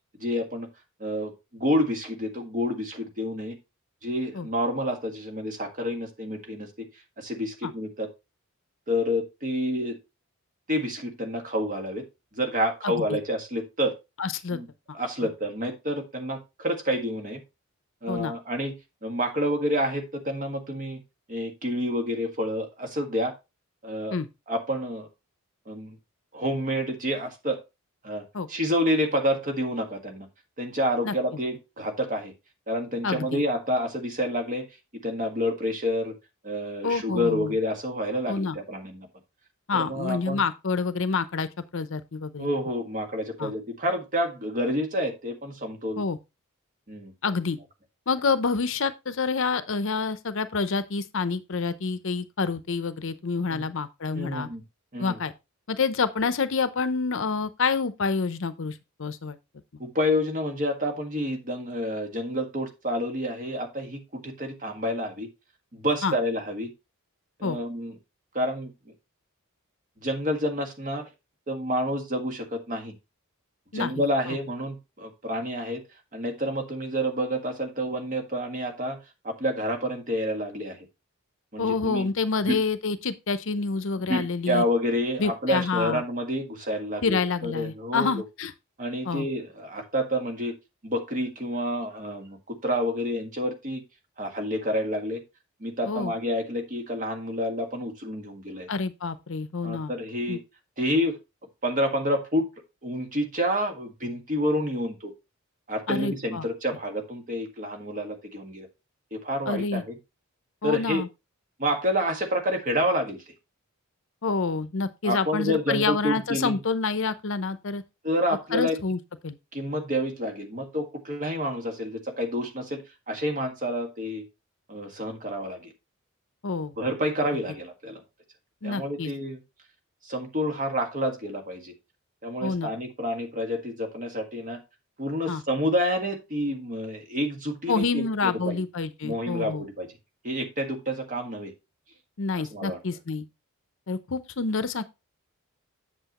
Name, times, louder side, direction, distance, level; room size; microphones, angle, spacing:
voice 1, 0.2-0.7 1.0-3.6 4.0-6.7 7.2-8.1 8.9-10.0 10.7-12.0 12.3-14.0 14.5-14.7 14.9-17.4 18.0-18.7 19.0-21.0 21.3-23.3 23.8-24.2 24.5-25.1 25.7-26.0 26.3-27.6 28.0-28.2 28.5-30.3 30.6-32.3 32.7-34.7 35.0-36.1 36.4-39.1 39.7-40.4 42.4-46.0 46.9-47.1 53.5-53.6 54.1-54.6 54.9-55.2 59.8-65.3 65.7-66.7 67.4-68.0 68.3-68.7 70.0-71.0 71.5-72.9 73.7-75.8 76.1-79.0 79.2-80.8 81.5-82.1 82.5-82.6 84.1-88.2 88.8-90.5 90.8-93.8 94.2-95.2 95.6-98.7 99.6-100.4 100.8-101.2 101.6-102.5 102.8-105.1 105.7-108.7 109.1-110.0 110.6-111.0 111.6-113.2 115.0-116.6 118.0-118.8 119.5-122.8 123.1-124.2 124.7-125.7 126.8-128.0 128.6-129.4 130.0-131.7 132.2-134.6 135.0-138.6 139.0-139.9 140.2-141.5 142.5-142.8, equal, 35° right, 1.7 m, -28 dB
voice 2, 14.2-14.6 15.2-15.3 18.1-18.3 24.1-24.3 28.3-28.5 31.0-31.1 33.0-33.4 36.8-37.6 38.3-38.6 39.7-42.5 43.4-43.5 46.0-46.2 47.2-47.6 48.1-54.5 55.0-55.3 55.7-59.4 66.0-66.1 67.4-67.6 73.7-74.4 81.6-84.6 85.2-86.0 87.0-88.5 89.0-89.3 95.8-96.1 98.7-99.9 100.3-100.4 105.9-106.4 109.5-109.8 110.6-111.1 114.2-117.8 118.5-119.4 126.4-126.7 128.6-129.1 132.4-132.7 135.3-135.4 137.7-139.7 142.2-143.3 143.9-144.8, left 4 dB, 60° left, 0.7 m, -28 dB
8.0 x 7.6 x 3.0 m
head